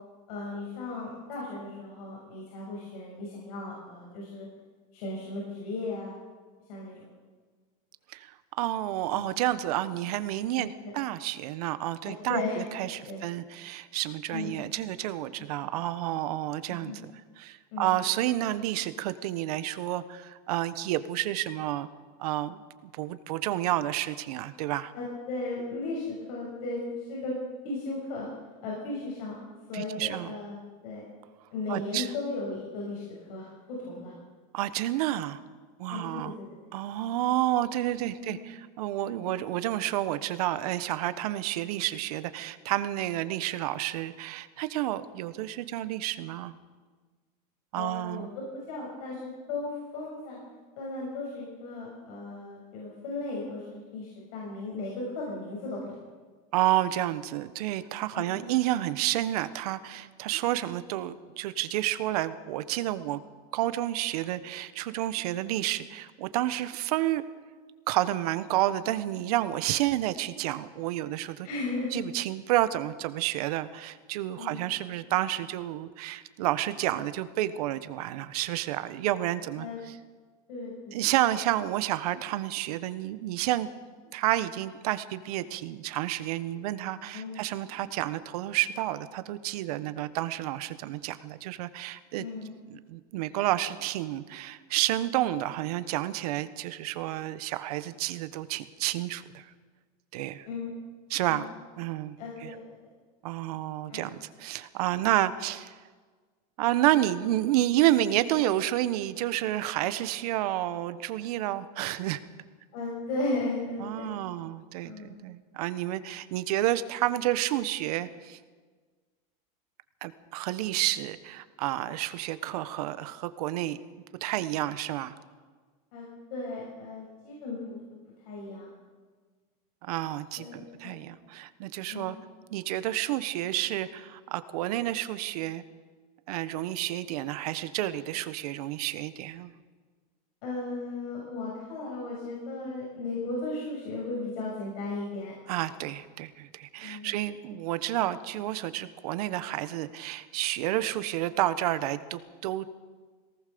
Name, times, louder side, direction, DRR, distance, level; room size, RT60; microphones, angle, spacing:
voice 1, 0.3-4.5 4.9-6.2 6.7-7.0 9.1-9.3 10.5-10.9 12.0-13.2 14.3-14.5 15.6-15.7 16.7-17.0 17.7-17.9 24.9-27.4 27.6-28.3 28.6-29.4 29.7-30.6 30.8-31.0 31.5-34.1 35.9-36.4 38.2-38.4 39.2-39.3 47.7-50.4 50.8-56.1 58.1-58.3 71.4-71.9 74.4-74.7 79.6-79.8 80.5-81.0 87.1-87.4 92.2-92.6 100.5-100.7 101.3-101.5 102.2-102.8 103.9-104.1 112.7-114.1 114.8-115.1 125.9-127.8 128.3-128.7 130.4-130.9 131.9-132.1 140.4-145.3 146.8-147.1, left 2 dB, 70° left, -4 dB, 6.6 m, -36 dB
voice 2, 8.1-21.9 22.2-24.9 29.7-30.3 31.7-32.1 34.5-35.4 35.8-36.3 36.7-46.5 47.7-48.3 56.5-63.2 63.5-67.2 67.9-71.5 71.9-79.9 80.9-83.7 84.1-92.3 92.7-99.4 100.1-100.5 101.1-101.5 101.8-102.1 102.4-102.5 103.2-105.7 106.6-112.2 113.8-118.4 120.0-123.8 124.2-125.1 129.8-132.2 132.5-135.6 136.3-139.5 145.5-152.7, right 14 dB, 75° right, 13 dB, 1.3 m, -30 dB
22.0 x 18.5 x 6.9 m, 1.4 s
supercardioid pair, 175°, 20 cm